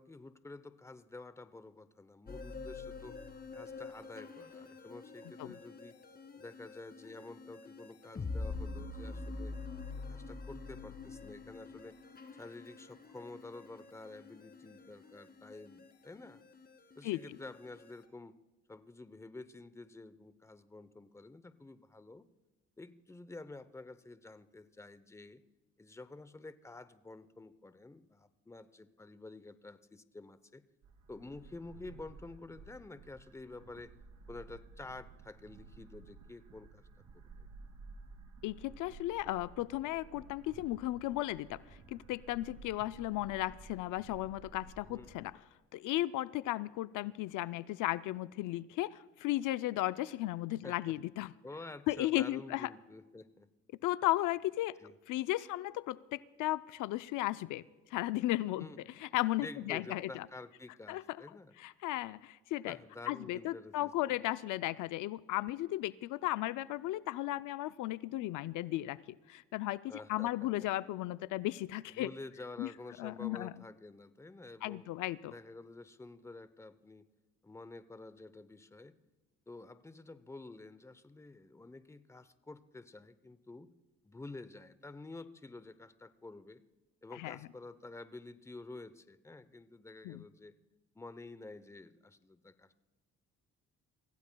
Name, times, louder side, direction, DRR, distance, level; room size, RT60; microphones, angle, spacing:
voice 1, 0.0-3.2 3.5-6.0 6.4-9.6 10.1-12.0 12.3-16.4 17.0-18.4 18.7-22.2 22.8-25.4 25.8-30.6 31.1-33.9 34.3-36.8 37.1-37.5 44.8-45.1 50.6-50.9 51.4-53.5 54.8-54.9 58.6-58.8 59.4-61.5 62.6-64.2 69.9-70.3 71.9-74.8 75.3-77.1 77.4-78.9 79.5-83.7 84.0-86.6 87.0-90.6 90.9-92.8, left 2 dB, 10° left, 13 dB, 0.7 m, -50 dB
sound 1, 2.3-18.0, left 3 dB, 30° left, 2.0 m, -46 dB
sound 2, 30.8-45.3, right 4 dB, 65° right, 2.4 m, -54 dB
voice 2, 38.4-41.6 41.9-45.3 45.7-51.3 51.9-52.7 53.8-54.8 55.1-57.6 57.9-58.7 59.0-60.3 60.9-61.0 61.6-62.8 63.1-72.1 72.6-72.7 73.0-73.6 74.6-75.3 87.1-87.4 90.0-90.2, left 16 dB, 85° left, 16 dB, 0.5 m, -35 dB
24.5 x 16.5 x 2.3 m, 1.2 s
cardioid pair, 90°, 30 cm